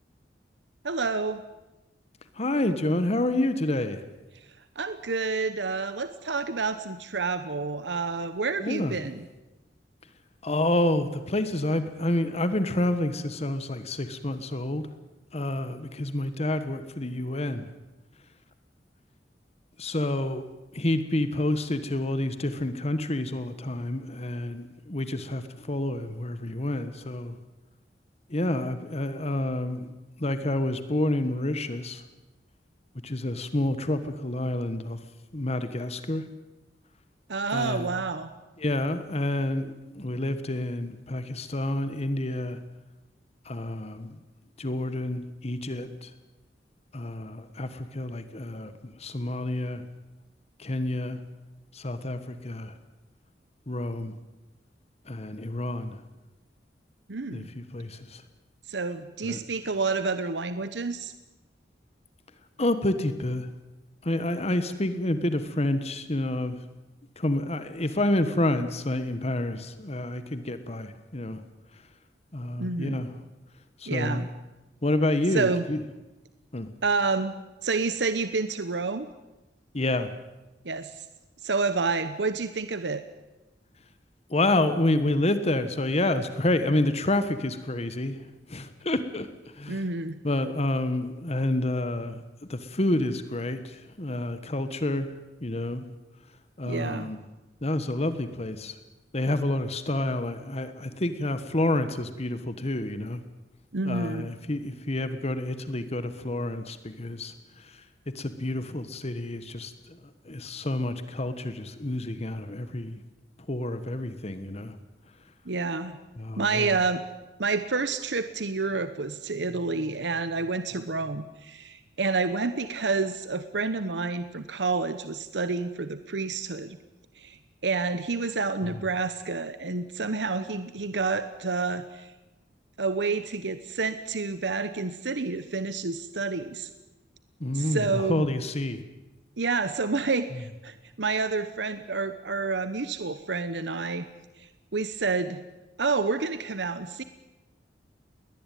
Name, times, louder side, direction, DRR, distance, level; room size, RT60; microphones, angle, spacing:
voice 1, 0.8-1.4 4.8-9.2 37.3-38.3 57.1-57.5 58.7-61.1 72.6-73.0 73.9-74.3 75.3-75.6 76.8-77.4 77.6-79.1 80.6-81.1 81.4-83.0 89.7-90.2 96.7-97.1 103.7-104.3 115.5-116.0 116.4-117.0 117.4-126.8 127.2-132.1 132.8-136.7 137.5-138.2 139.4-144.0 144.4-145.4 145.8-147.0, right 4 dB, 90° right, 11 dB, 1.0 m, -29 dB
voice 2, 2.3-4.0 8.6-9.0 10.4-14.9 15.3-17.7 19.8-20.4 20.7-27.4 28.3-29.9 30.2-32.0 33.0-35.0 35.3-36.2 37.5-37.9 38.6-42.6 43.4-44.2 44.6-46.1 46.9-49.8 50.6-51.2 51.7-52.7 53.7-54.1 55.1-56.0 57.3-58.2 59.2-59.4 62.6-63.5 64.0-66.6 67.2-71.4 72.3-73.1 73.8-74.3 74.8-75.8 76.5-76.7 79.7-80.1 84.3-89.8 90.2-92.2 92.5-95.1 95.4-95.8 96.6-97.2 97.6-98.8 99.1-103.2 103.8-110.0 110.2-113.0 113.5-114.7 116.2-116.8 128.6-128.7 137.4-138.8 140.3-140.4, left 1 dB, 40° left, 11 dB, 1.4 m, -29 dB
21.5 x 19.5 x 9.2 m, 1.0 s
head